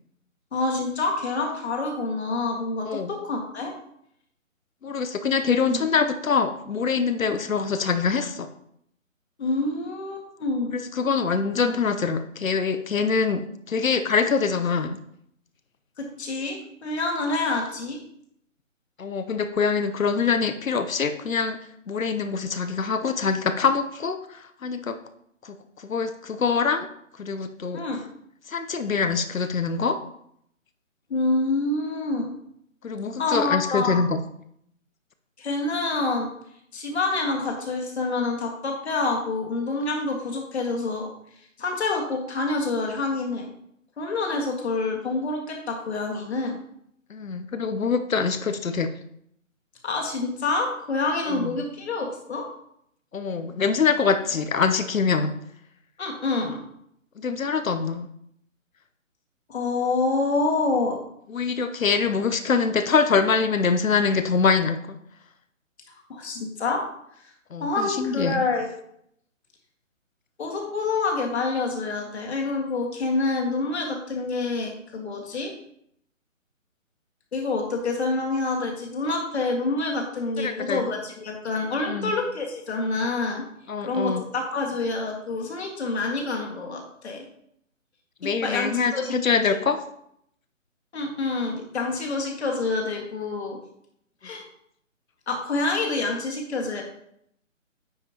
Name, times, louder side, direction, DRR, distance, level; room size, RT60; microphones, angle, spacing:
voice 1, 0.5-3.7 5.7-5.8 9.4-10.7 16.0-18.0 27.7-28.0 31.1-32.3 33.2-34.0 35.4-36.3 36.7-41.1 41.6-43.5 44.0-46.6 49.8-52.5 56.0-56.6 59.5-61.0 66.1-66.8 67.6-68.7 70.4-75.5 77.3-83.5 83.8-87.2 88.2-89.1 90.9-93.6 94.2-94.4 95.3-96.8, left 3 dB, 55° left, 1 dB, 1.9 m, -27 dB
voice 2, 4.8-8.5 10.7-15.0 19.0-21.6 21.9-24.9 25.4-26.9 27.2-27.8 28.5-30.0 32.8-34.2 47.1-48.9 51.3-51.6 53.1-55.3 57.2-58.1 61.3-65.0 67.5-68.5 80.4-80.9 81.8-82.1 83.7-84.2 88.2-89.8, left 5 dB, 80° left, 9 dB, 0.9 m, -24 dB
9.4 x 5.3 x 2.9 m, 0.72 s
figure-of-eight pair, 155°, 40 cm